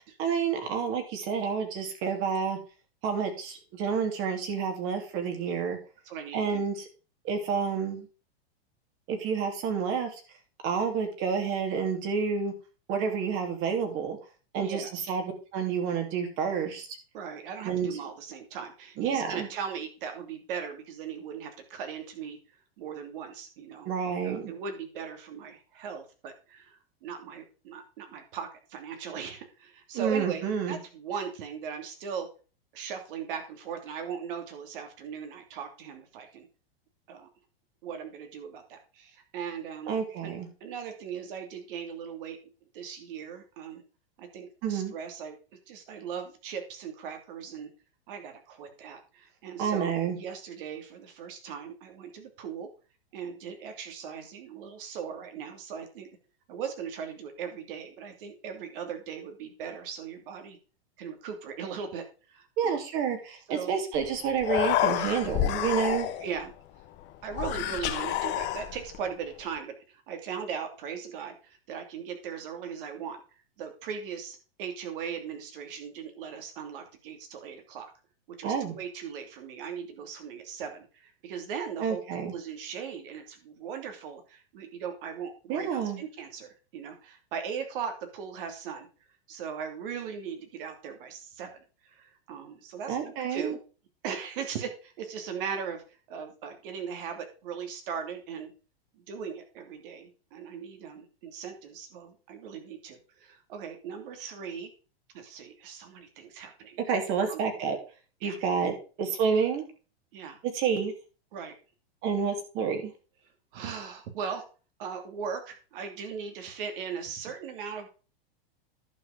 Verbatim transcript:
I mean, uh, like you said, I would just go by how much dental insurance you have left for the year, That's what I need to do. and if um if you have some left, I would go ahead and do whatever you have available, and just Yeah. decide which one you want to do first. Right. I don't have to do And them all at the same time. He's going yeah, to tell me that would be better because then he wouldn't have to cut into me more than once, you know. Uh, right. it would be better for my health, but not my not, not my pocket financially. So anyway, Hmm. that's one thing that I'm still shuffling back and forth, and I won't know till this afternoon. I talk to him if I can, um, what I'm going to do about that. And um, an- Okay. another thing is, I did gain a little weight this year. Um, I think Hmm. stress. I it's just I love chips and crackers, and I gotta quit that. And I so know. yesterday, for the first time, I went to the pool and did exercising. I'm a little sore right now, so I think I was going to try to do it every day, but I think every other day would be better, so your body can recuperate a little bit. Yeah, Um, sure. It's so basically just whatever you can handle, you know? yeah, I really, really want to do that. That takes quite a bit of time, but I found out, praise God, that I can get there as early as I want. The previous H O A administration didn't let us unlock the gates till eight o'clock, which was t- Oh, way too late for me. I need to go swimming at seven because then the whole pool okay. is in shade and it's wonderful. We, you don't, I won't worry about Yeah. skin cancer. You know, by eight o'clock the pool has sun, so I really need to get out there by seven. Um, so that's number two. Okay. it's ju- it's just a matter of of uh, getting the habit really started and doing it every day. And I need um, incentives. Well, I really need to. Okay, number three. Let's see. There's so many things happening. Okay, so let's Um, back up. yeah, You've got the swimming, yeah, the teeth, right. and what's three? well, uh, work. I do need to fit in a certain amount of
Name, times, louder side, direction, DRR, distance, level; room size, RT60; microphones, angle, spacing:
voice 1, 0.2-2.6 3.0-5.8 6.3-6.8 7.2-8.1 9.1-10.1 10.6-12.5 12.9-14.2 14.5-15.2 15.5-16.9 17.6-17.9 19.0-19.5 23.8-24.5 29.9-30.8 39.9-40.5 44.6-44.9 49.6-50.2 62.6-66.1 78.4-78.8 81.8-82.3 85.5-86.0 92.9-93.6 106.9-107.8 108.2-109.6 110.5-110.9 112.0-112.9, right 6 dB, 40° right, 5 dB, 2.9 m, -29 dB
voice 2, 6.0-6.6 14.6-14.9 17.1-22.4 22.8-23.9 24.2-32.3 32.7-36.5 37.1-37.3 37.8-39.9 40.2-42.4 42.7-43.8 44.2-45.4 45.7-47.7 48.1-52.7 53.1-56.1 56.5-60.6 61.0-62.8 63.5-63.8 66.2-66.5 67.2-73.2 73.6-77.9 78.3-88.9 89.3-93.6 94.0-98.5 98.9-104.7 105.1-106.8 107.2-107.4 108.2-108.4 110.1-110.4 111.3-111.5 113.5-114.5 114.8-117.9, right 7 dB, 60° right, 5 dB, 2.9 m, -39 dB
Human voice, 63.9-64.1 64.3-66.4 67.3-69.0, left 12 dB, 35° left, 1.2 m, -29 dB
11.0 x 5.3 x 5.1 m, 0.35 s
hypercardioid pair, 135°, 30 cm